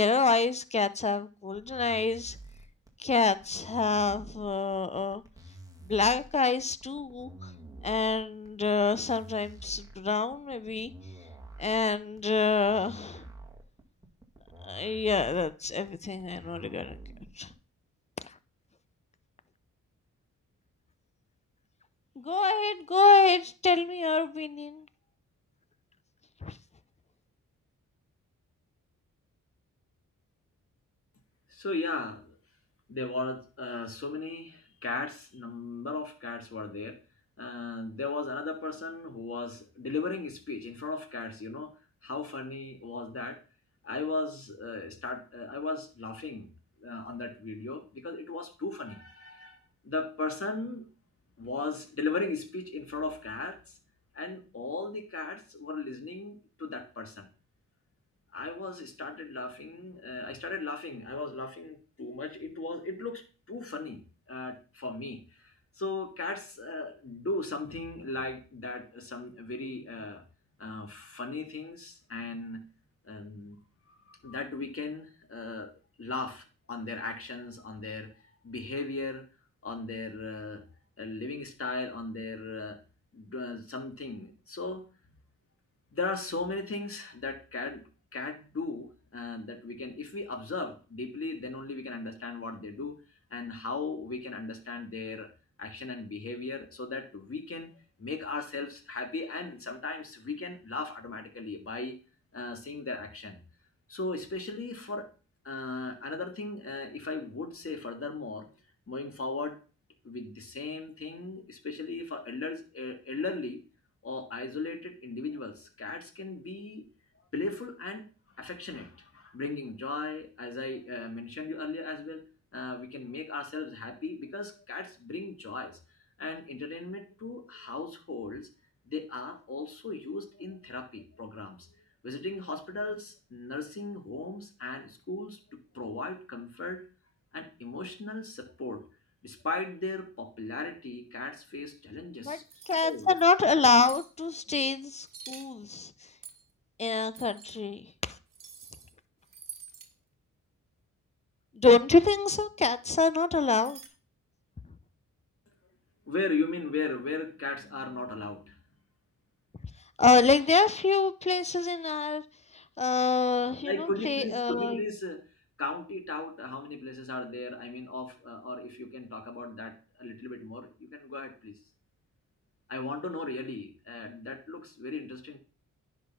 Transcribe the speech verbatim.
Yellow eyes, cats have golden eyes, cats have uh, uh, black eyes too, and uh, sometimes brown maybe, and uh, yeah, that's everything I know regarding cats. Go ahead, go ahead, tell me your opinion. So yeah, there was uh, so many cats. Number of cats were there, and there was another person who was delivering speech in front of cats. You know how funny was that? I was uh, start. Uh, I was laughing uh, on that video because it was too funny. The person was delivering speech in front of cats, and all the cats were listening to that person. I was started laughing. Uh, I started laughing. I was laughing too much. It was. It looks too funny uh, for me. So cats uh, do something like that. Some very uh, uh, funny things, and um, that we can uh, laugh on their actions, on their behavior, on their uh, uh, living style, on their uh, d- something. So there are so many things that cat cat do, and that we can, if we observe deeply, then only we can understand what they do and how we can understand their action and behavior, so that we can make ourselves happy, and sometimes we can laugh automatically by uh, seeing their action. So especially for uh, another thing, uh, if I would say furthermore, moving forward with the same thing, especially for elders, uh, elderly or isolated individuals, cats can be playful and affectionate, bringing joy. As I uh, mentioned you earlier as well, uh, we can make ourselves happy because cats bring joys and entertainment to households. They are also used in therapy programs, visiting hospitals, nursing homes, and schools to provide comfort and emotional support. Despite their popularity, cats face But challenges. cats are not allowed to stay in schools in our country. Don't you think so? Cats are not allowed. Where you mean where where cats are not allowed? Uh, like there are few places in our, uh, you Like know, could you play. please could you Uh, please uh, count it out? uh, How many places are there? I mean, of uh, or if you can talk about that a little bit more, you can go ahead, please. I want to know really. Uh, that looks very interesting.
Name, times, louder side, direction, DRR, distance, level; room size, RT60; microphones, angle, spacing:
voice 1, 0.0-2.4 3.0-5.2 5.9-7.5 7.8-10.9 11.6-13.2 14.6-17.0 17.4-17.5 22.2-24.8 26.4-26.5 142.2-142.4 142.7-145.9 146.8-148.2 151.6-153.8 160.0-162.2 162.8-163.7 164.0-164.8, left 4 dB, 20° left, 16 dB, 0.5 m, -26 dB
sound 1, 1.5-17.5, right 2 dB, 10° right, 1.8 m, -48 dB
voice 2, 31.5-32.4 32.9-37.0 37.4-41.7 42.0-43.4 43.8-46.5 46.8-50.9 51.4-53.8 54.1-57.3 58.3-70.2 70.6-72.6 73.0-73.6 74.1-75.7 76.0-78.1 78.4-79.2 79.6-80.6 81.0-82.8 83.1-84.8 85.9-93.0 93.3-95.3 95.6-97.7 98.0-102.0 102.3-103.4 103.9-105.1 105.4-108.5 108.9-109.6 110.0-113.6 114.0-116.9 117.3-118.0 118.4-122.2 122.5-125.8 126.2-128.5 128.9-131.7 132.0-136.8 137.3-138.8 139.2-142.4 142.7-143.1 144.5-144.6 156.1-158.6 163.6-165.2 165.6-171.5 172.7-175.4, left 3 dB, 45° left, 5 dB, 1.9 m, -37 dB
sound 2, 142.5-143.2 143.8-144.1 145.1-145.5 146.2-146.5 147.1-147.6 148.3-148.9 149.3-149.9 153.6-153.9, right 7 dB, 75° right, 1.4 m, -47 dB
10.0 x 3.9 x 5.8 m, 0.35 s
cardioid pair, 60°, 33 cm